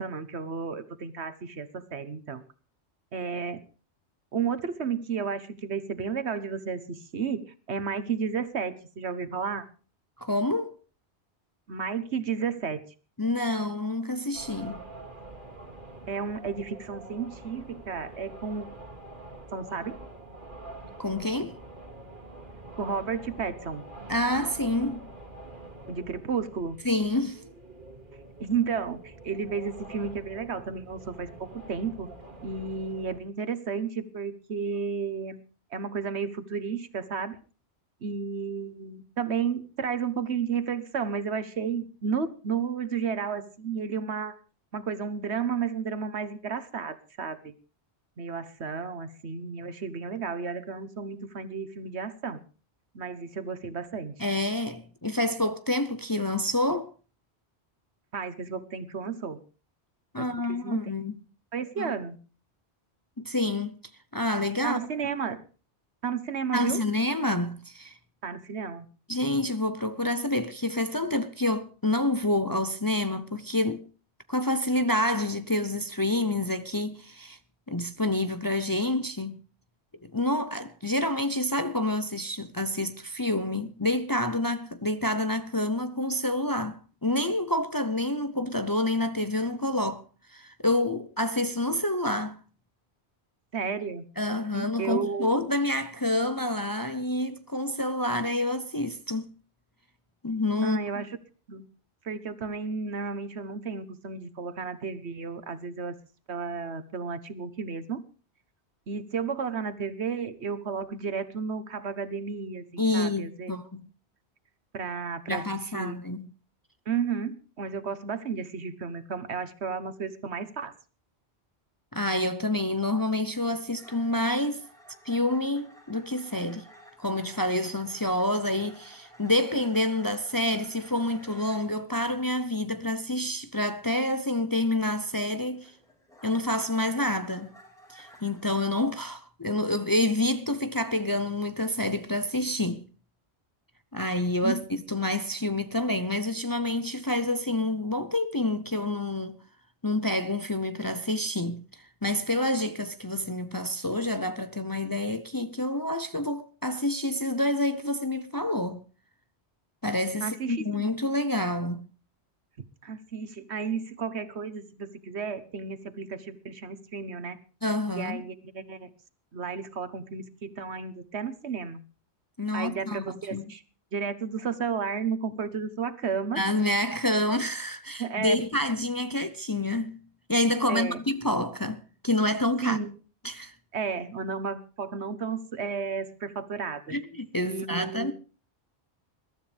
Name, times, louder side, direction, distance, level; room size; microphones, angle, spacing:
voice 1, 0.0-2.4 3.1-3.6 4.3-9.7 11.7-12.8 16.1-18.7 19.5-19.9 22.8-23.8 25.9-26.8 28.4-32.1 32.4-35.4 35.7-37.4 38.0-44.4 44.7-47.5 48.2-52.4 52.9-54.3 58.1-59.4 60.2-60.9 61.5-62.2 64.6-65.4 66.0-66.8 68.2-68.9 93.5-94.1 94.5-95.3 100.6-101.2 101.5-101.6 102.0-106.0 106.3-108.1 108.9-113.5 114.7-116.0 116.9-120.7 144.4-144.6 160.2-160.9 162.6-167.4 167.9-168.9 169.3-171.8 172.5-173.6 173.9-176.4 178.0-178.4 180.7-181.0 182.6-182.9 183.7-186.9 187.4-188.1, right 6 dB, 75° right, 1.5 m, -32 dB
voice 2, 10.2-10.7 13.2-14.8 21.0-21.6 24.1-25.0 26.8-27.4 54.2-56.9 60.1-61.2 61.8-61.9 63.2-63.8 64.1-64.8 66.5-68.0 69.1-73.9 74.3-77.4 77.7-79.4 80.0-90.0 90.3-92.4 94.2-99.3 100.2-100.8 112.8-113.9 115.3-116.3 121.9-124.6 125.0-126.7 127.0-135.7 136.2-137.5 137.9-142.9 143.9-149.4 149.8-151.7 152.0-158.8 159.8-161.9 167.6-168.2 172.4-173.4 176.3-180.0 180.3-182.8 183.2-183.5 186.9-188.1, left 1 dB, 25° left, 0.6 m, -28 dB
sound 1, 14.3-33.2, right 2 dB, 45° right, 2.6 m, -45 dB
metallic lid of pan rolling, 123.7-131.7 135.1-138.9, equal, 5° left, 5.4 m, -53 dB
21.5 x 13.0 x 3.4 m
omnidirectional pair, 1.1 m